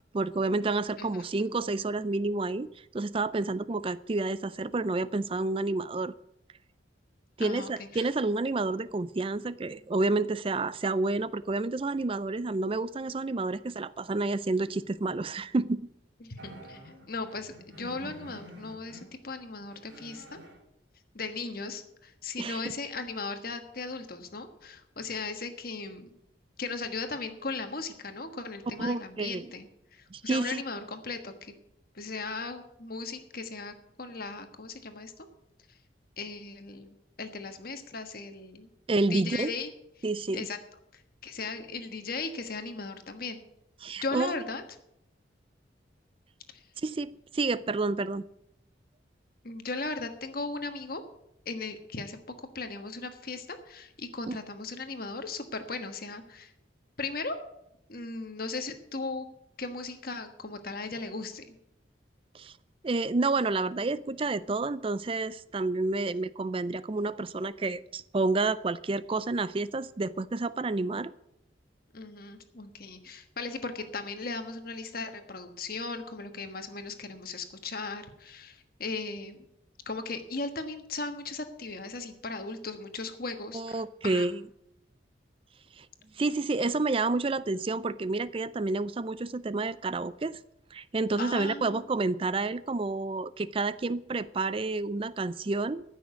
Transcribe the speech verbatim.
porque obviamente van a ser como cinco o seis horas mínimo ahí. Entonces estaba pensando como qué actividades hacer, pero no había pensado en un animador. ¿Tienes, Ah, ok. ¿tienes algún animador de confianza que obviamente sea, sea bueno? Porque obviamente esos animadores, a mí no me gustan esos animadores que se la pasan ahí haciendo chistes malos. No, pues yo hablo animador, no de ese tipo de animador de fiesta, de niños, sino ese animador ya de adultos, ¿no? O sea, ese que, que nos ayuda también con la música, ¿no? Con el tema del Ok. ambiente. O sea, Sí, un sí. animador completo que sea música, que sea con la, ¿cómo se llama esto? El, el de las mezclas, el ¿El D J? D J, Sí, sí. exacto, que sea el D J y que sea animador también. Yo la Oh, verdad, sí, sí. Sigue, perdón, perdón. yo la verdad tengo un amigo en el que hace poco planeamos una fiesta y contratamos un animador súper bueno. O sea, primero, mm, no sé si tú qué música como tal a ella le guste. Eh, no, bueno, la verdad ella escucha de todo, entonces también me, me convendría como una persona que ponga cualquier cosa en las fiestas después que sea para animar. Ujú, ok, vale, sí, porque también le damos una lista de reproducción, como lo que más o menos queremos escuchar. eh, Como que, y él también sabe muchas actividades así para adultos, muchos juegos. Ok. Ah, Sí, sí, sí, eso me llama mucho la atención porque mira que a ella también le gusta mucho este tema del karaoke. Entonces también le podemos ah, comentar a él como que cada quien prepare una canción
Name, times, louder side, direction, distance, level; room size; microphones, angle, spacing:
voice 1, 0.1-6.1 7.4-15.8 22.4-22.6 28.8-29.5 30.1-30.6 38.9-39.5 40.0-40.5 43.8-44.3 46.8-48.3 62.3-62.5 62.8-71.1 83.5-84.4 85.8-85.9 86.1-90.4 90.7-95.8, right 3 dB, 30° right, 0.4 m, -29 dB
voice 2, 7.4-8.1 16.2-20.4 21.1-26.2 26.6-31.5 31.9-35.3 36.2-38.7 39.1-39.7 40.3-40.6 40.9-43.4 44.0-44.6 46.5-46.6 49.4-51.0 51.4-52.2 52.5-56.5 57.0-57.4 57.9-59.3 59.6-61.6 71.9-79.5 79.8-84.3 91.2-91.8, left 3 dB, 50° left, 1.4 m, -37 dB
sound 1, 16.4-19.1 19.6-20.6 23.4-23.5 24.1-24.4, right 1 dB, 70° right, 3.3 m, -48 dB
14.5 x 6.3 x 8.2 m
head